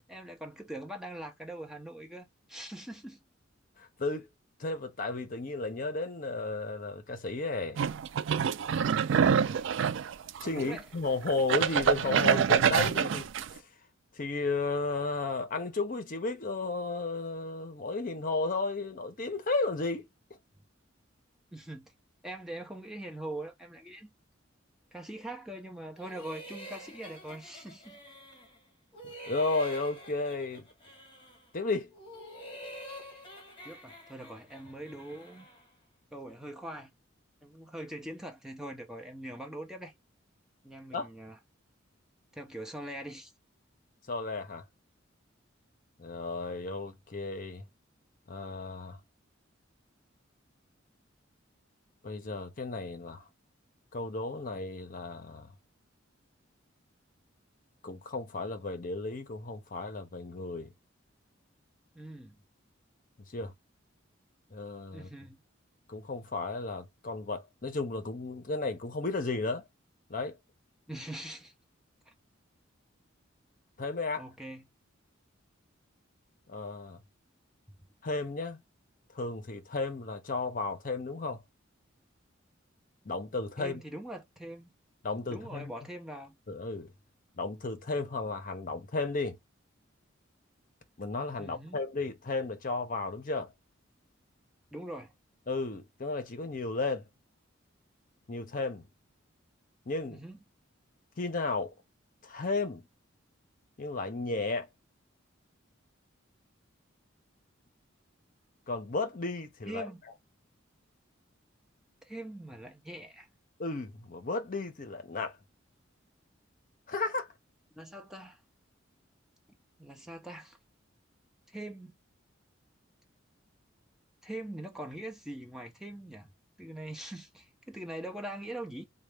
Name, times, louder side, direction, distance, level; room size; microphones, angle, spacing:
voice 1, 0.1-3.2 10.6-10.9 21.5-21.9 22.2-24.1 24.9-28.0 33.6-35.5 36.1-36.9 37.4-39.9 40.6-41.4 42.3-43.3 61.9-62.4 63.4-63.5 64.9-65.4 70.9-71.5 72.1-72.2 74.1-74.7 83.6-84.7 85.3-86.3 91.4-91.8 94.7-95.1 100.1-100.4 109.7-110.0 112.0-113.3 117.8-118.4 119.8-120.6 121.5-121.9 124.2-126.3 126.6-128.8, right 1 dB, 5° right, 0.5 m, -42 dB
voice 2, 3.8-4.3 4.6-7.8 10.4-13.3 14.2-20.1 29.0-30.7 31.5-31.9 40.9-41.1 44.1-44.6 46.0-47.6 48.3-49.0 52.0-53.2 53.9-55.5 57.8-60.7 63.3-63.5 64.5-65.1 65.9-69.6 70.1-70.4 73.8-74.2 76.5-77.0 78.0-78.6 79.1-81.4 83.0-83.8 85.0-85.7 86.5-86.9 87.4-89.4 91.0-93.5 95.5-97.0 98.3-98.9 99.9-100.2 101.2-101.7 102.2-102.8 103.8-104.7 108.7-109.9 113.6-115.4 116.9-117.3, left 3 dB, 45° left, 0.7 m, -33 dB
sound 1, 7.8-10.8 11.3-13.5, right 7 dB, 70° right, 0.4 m, -26 dB
sound 2, 26.0-28.6 28.9-31.5 31.9-35.7, equal, 25° left, 1.4 m, -47 dB
4.1 x 2.2 x 3.3 m
head